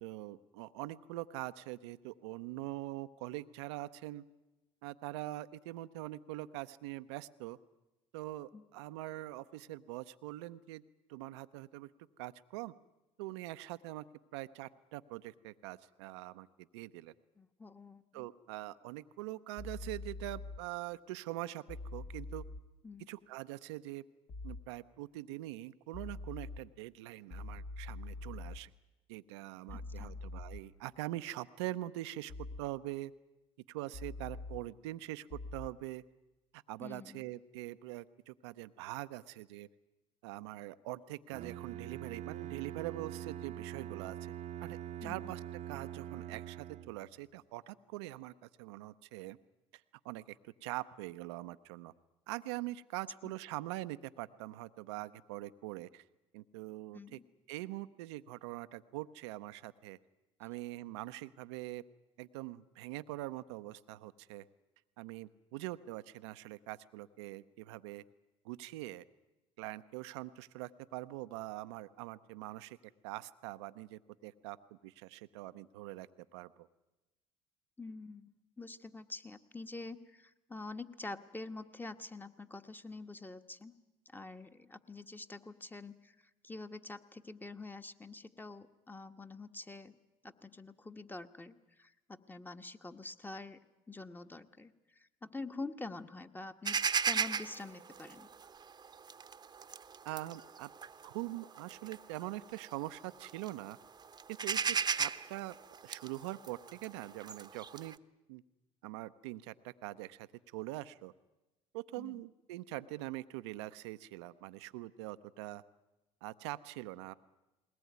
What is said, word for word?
তো অ অনেকগুলো কাজ যেহেতু অন্য কলিগ যারা আছেন আ তারা ইতিমধ্যে অনেকগুলো কাজ নিয়ে ব্যস্ত। তো আমার অফিসের বস বললেন যে, "তোমার হাতে হয়তোবা একটু কাজ কম।" তো উনি একসাথে আমাকে প্রায় চার টা প্রজেক্টের কাজ আ আমাকে দিয়ে দিলেন। তো ওহো! আ অনেকগুলো কাজ আছে যেটা আ একটু সময় সাপেক্ষ। কিন্তু হুম। কিছু কাজ আছে যে উম প্রায় প্রতিদিনই কোনো না কোনো একটা ডেডলাইন আমার সামনে চলে আসে। যেটা আমাকে আচ্ছা। হয়তোবা এই আগামী সপ্তাহের মধ্যেই শেষ করতে হবে। কিছু আছে তার পরের দিন শেষ করতে হবে। আবার হুম। আছে যে আ কিছু কাজের ভাগ আছে যে আ আমার অর্ধেক কাজ এখন ডেলিভারি মানে ডেলিভারেবলস এর যে বিষয়গুলো আছে। মানে চার হুম। পাঁচ টা কাজ যখন একসাথে চলে আসছে এটা হঠাৎ করে আমার কাছে মনে হচ্ছে অনেক একটু চাপ হয়ে গেল আমার জন্য। আগে আমি আচ্ছা। কাজগুলো সামলায় নিতে পারতাম হয়তোবা আগে পরে করে। কিন্তু হুম। ঠিক এই মুহূর্তে যে ঘটনাটা ঘটছে আমার সাথে, আমি মানসিকভাবে একদম ভেঙে পড়ার মতো অবস্থা হচ্ছে। আমি বুঝে উঠতে পারছি না আসলে কাজগুলোকে কিভাবে গুছিয়ে ক্লায়েন্টকেও সন্তুষ্ট রাখতে পারবো বা আমার আমার যে মানসিক একটা আস্থা বা নিজের প্রতি একটা আত্মবিশ্বাস সেটাও আমি ধরে রাখতে পারবো। হুম, বুঝতে পারছি। আপনি যে আ অনেক চাপের মধ্যে আছেন আপনার কথা শুনেই বোঝা যাচ্ছে। আর আপনি যে চেষ্টা করছেন কিভাবে চাপ থেকে বের হয়ে আসবেন সেটাও আ মনে হচ্ছে আপনার জন্য খুবই দরকার। আপনার মানসিক অবস্থার জন্যও দরকার। আপনার ঘুম কেমন হয় বা আপনি কেমন বিশ্রাম নিতে পারেন? আম আপ ঘুম আসলে তেমন একটা সমস্যা ছিল না। কিন্তু এই যে চাপটা শুরু হওয়ার পর থেকে না যে মানে যখনই উম আমার তিন চার টা কাজ একসাথে চলে আসলো, প্রথম হুম, তিন চার দিন আমি একটু রিল্যাক্সেই ছিলাম। মানে শুরুতে অতটা আ চাপ ছিল না।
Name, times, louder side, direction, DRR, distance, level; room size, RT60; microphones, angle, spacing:
voice 1, 0.0-4.2 4.8-7.6 8.1-10.8 11.1-11.9 12.2-12.7 13.2-14.0 14.3-16.5 16.7-17.1 18.1-22.4 23.1-24.0 24.4-28.7 29.1-33.1 33.7-36.0 36.5-39.7 40.2-44.3 44.6-49.4 49.7-51.9 52.3-56.0 56.3-57.2 57.5-60.0 60.4-61.8 62.2-64.4 65.0-68.0 68.4-69.0 69.6-72.8 73.0-76.7 100.0-100.7 101.0-103.8 104.3-105.6 105.8-108.0 108.3-108.4 108.8-111.1 111.7-115.6 116.2-117.1, right 17 dB, 90° right, 13 dB, 0.7 m, -43 dB
voice 2, 17.4-18.3 22.8-23.1 29.7-30.2 36.8-37.3 45.0-45.3 53.2-53.3 56.9-57.3 77.8-83.7 84.0-86.1 86.4-89.9 90.2-93.6 93.9-96.8 97.1-98.3 112.0-112.2, left 3 dB, 15° left, 8 dB, 1.3 m, -47 dB
sound 1, 19.6-20.6 21.7-22.6 24.3-24.6 25.9-26.6 27.3-28.6 29.7-30.6 32.3-32.6 33.9-34.6 35.3-35.7, left 2 dB, 55° left, 2.0 m, -44 dB
Bowed string instrument, 41.3-47.2, right 11 dB, 55° right, 0.8 m, -44 dB
sound 2, 96.7-102.9 103.2-103.7 104.0-108.0, right 6 dB, 30° right, 0.9 m, -35 dB
21.0 x 19.0 x 9.4 m, 1.0 s
supercardioid pair, 75°, 14 cm